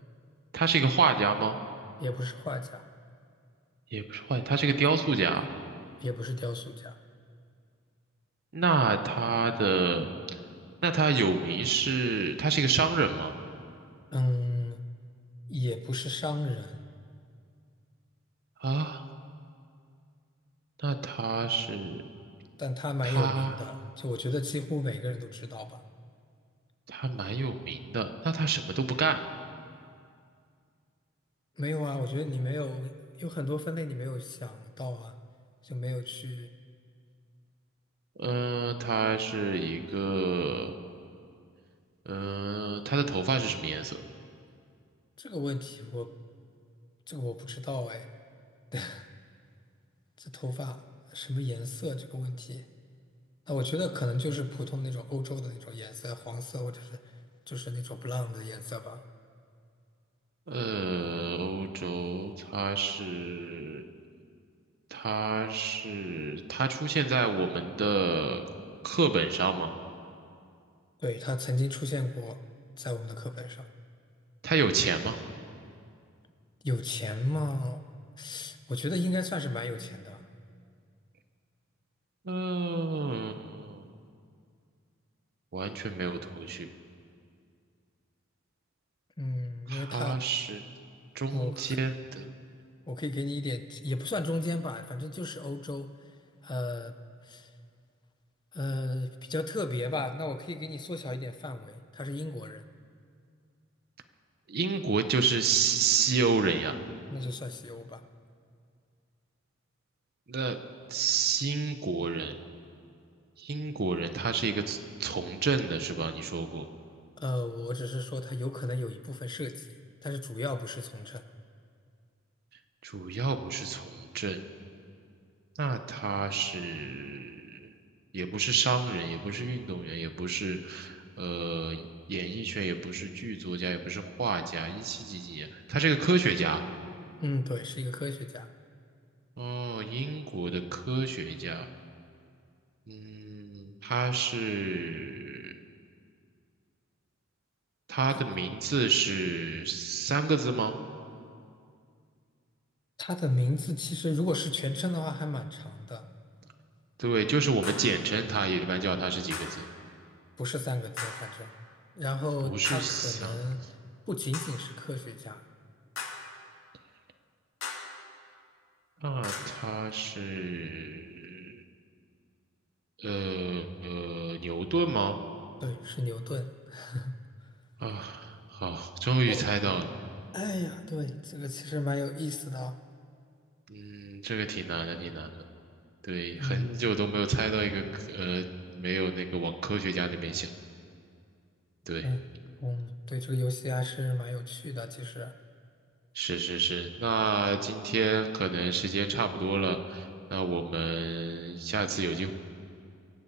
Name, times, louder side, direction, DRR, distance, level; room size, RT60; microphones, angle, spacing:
voice 1, 0.5-1.6 3.9-5.4 8.5-10.1 10.8-13.3 18.6-19.0 20.8-22.0 23.0-23.6 26.9-29.2 38.2-40.8 42.1-44.0 60.5-63.8 64.9-68.5 68.8-69.7 74.4-75.2 82.2-83.8 85.5-86.7 89.7-90.6 91.1-92.3 104.5-106.7 110.3-110.6 110.9-112.4 113.4-116.7 122.8-124.4 125.6-127.7 128.1-136.6 139.4-141.7 142.9-145.6 147.9-150.7 157.0-159.6 162.4-163.4 169.0-171.6 173.0-175.2 177.8-179.9 183.7-185.4 186.0-190.5 191.9-192.1 196.1-202.3, right 4 dB, 50° right, 9 dB, 0.6 m, -29 dB
voice 2, 2.0-2.9 6.0-7.0 14.1-14.8 15.5-16.8 22.6-25.8 31.6-35.1 35.6-36.5 45.2-46.1 47.1-48.1 48.7-49.1 50.2-50.8 51.1-52.7 53.5-57.2 57.5-59.0 71.0-72.4 72.8-73.7 76.6-77.8 78.2-80.2 89.2-90.2 91.3-91.8 92.9-96.2 96.4-96.9 97.2-97.5 98.5-102.7 107.1-108.0 117.2-121.2 137.2-138.5 148.1-148.2 153.0-156.1 160.4-161.5 162.0-163.8 164.1-165.5 175.6-177.2 179.3-179.5 180.3-182.8 186.3-186.8 192.0-192.2 192.6-195.3, left 2 dB, 20° left, 11 dB, 0.5 m, -34 dB
sound 1, 157.6-158.0 159.3-159.7 161.0-161.3 162.6-163.0 164.3-164.7 166.0-166.3 167.6-168.0 169.2-169.5, left 5 dB, 80° left, 2.0 m, -38 dB
24.5 x 15.5 x 2.7 m, 2.3 s
head